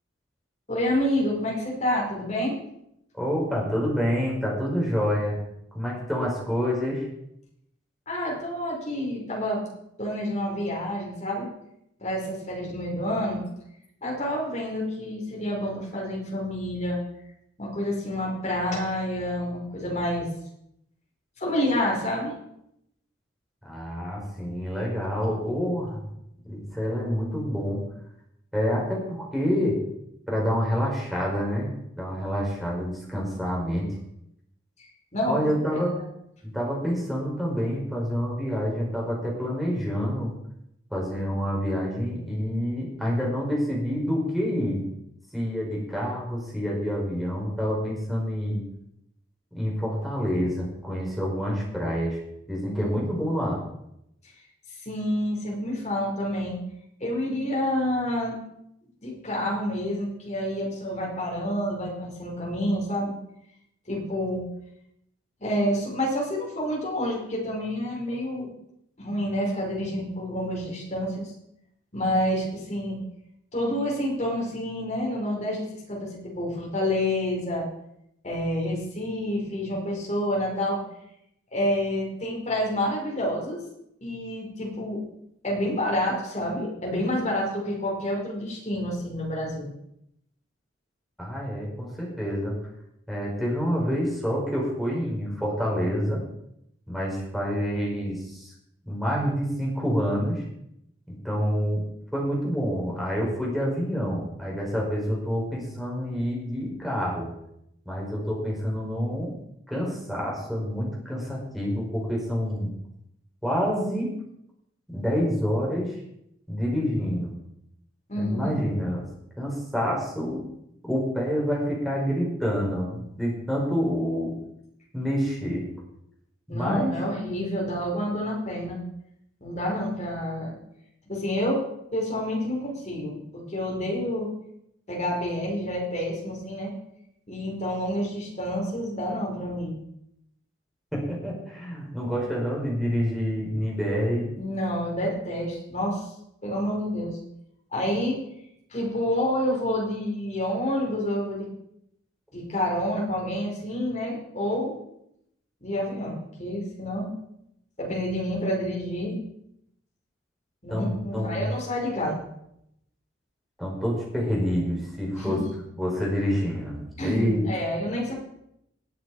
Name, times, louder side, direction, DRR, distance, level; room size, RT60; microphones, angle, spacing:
voice 1, 0.7-2.6 8.1-9.6 10.0-11.5 12.0-13.4 14.0-17.0 17.6-20.3 21.4-22.3 34.8-35.4 35.7-35.9 52.7-52.9 54.9-56.6 57.0-58.4 59.0-63.1 63.9-64.4 65.4-68.5 69.0-71.3 71.9-73.0 73.5-77.7 78.2-80.8 81.5-83.6 84.0-85.0 85.4-89.7 118.1-118.5 126.5-128.8 129.4-130.6 131.1-131.6 131.9-134.3 134.9-136.7 137.3-139.8 144.4-146.1 146.4-147.2 147.7-148.2 148.7-151.5 152.3-154.8 155.6-157.1 157.8-159.2 160.6-162.2 165.2-165.3 167.0-168.1, left 1 dB, 40° left, -2 dB, 5.3 m, -28 dB
voice 2, 3.2-5.4 5.7-7.1 23.6-26.0 26.4-27.8 28.5-29.8 30.3-33.9 35.3-35.9 36.4-40.3 40.9-44.8 45.3-48.6 49.5-52.2 52.5-53.6 91.2-92.6 93.1-96.2 96.9-98.5 98.9-100.4 101.1-101.8 102.1-107.3 107.8-109.3 109.7-112.7 113.4-114.1 114.9-116.0 116.5-117.3 118.2-119.1 119.4-120.4 120.8-124.4 124.9-125.7 126.5-126.9 140.9-144.3 160.7-161.4 163.6-165.5 165.8-167.5, equal, ahead, -4 dB, 5.0 m, -27 dB
19.0 x 8.1 x 4.9 m, 0.78 s
head